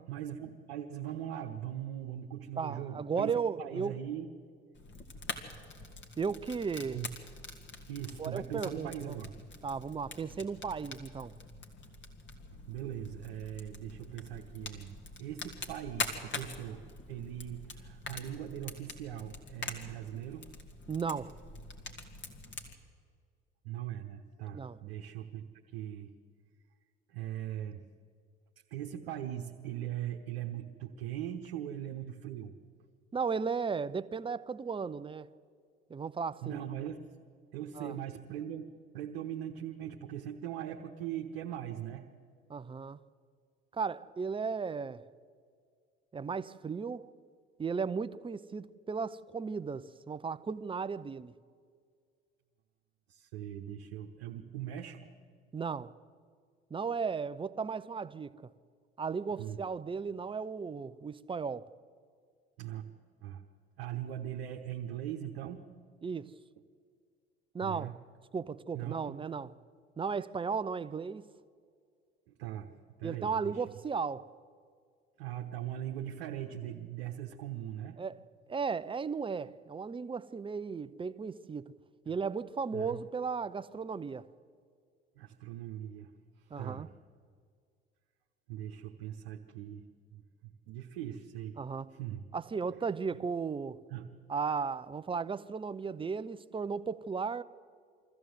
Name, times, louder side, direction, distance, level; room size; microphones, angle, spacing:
voice 1, 0.0-4.3 6.9-7.1 7.9-9.3 12.7-20.5 23.6-26.1 27.1-27.8 28.7-32.5 36.4-37.2 37.5-38.7 38.9-42.0 53.1-55.1 59.3-59.6 62.6-62.9 63.2-63.4 63.8-65.6 67.6-67.9 68.7-69.2 72.3-72.7 73.0-73.6 75.2-78.0 82.7-83.0 85.2-86.1 86.5-86.9 88.5-89.9 90.1-91.6 91.9-92.2 93.9-94.1, right 11 dB, 70° right, 1.2 m, -40 dB
voice 2, 2.6-3.9 6.2-7.1 8.2-9.2 9.6-11.3 20.9-21.3 24.5-24.8 33.1-35.3 35.9-36.6 37.8-38.0 42.5-43.0 43.7-45.0 46.1-47.1 47.6-51.3 55.5-55.9 56.7-58.3 59.0-61.7 66.0-66.3 67.5-67.9 68.3-69.5 70.0-71.3 73.0-74.3 78.0-78.2 78.5-81.7 82.1-84.2 86.5-86.9 91.6-91.9 92.3-93.8 94.3-97.4, right 5 dB, 15° right, 0.7 m, -35 dB
Fire, 4.8-22.7, left 3 dB, 40° left, 2.5 m, -45 dB
23.5 x 14.5 x 8.1 m
figure-of-eight pair, 60°, 30 cm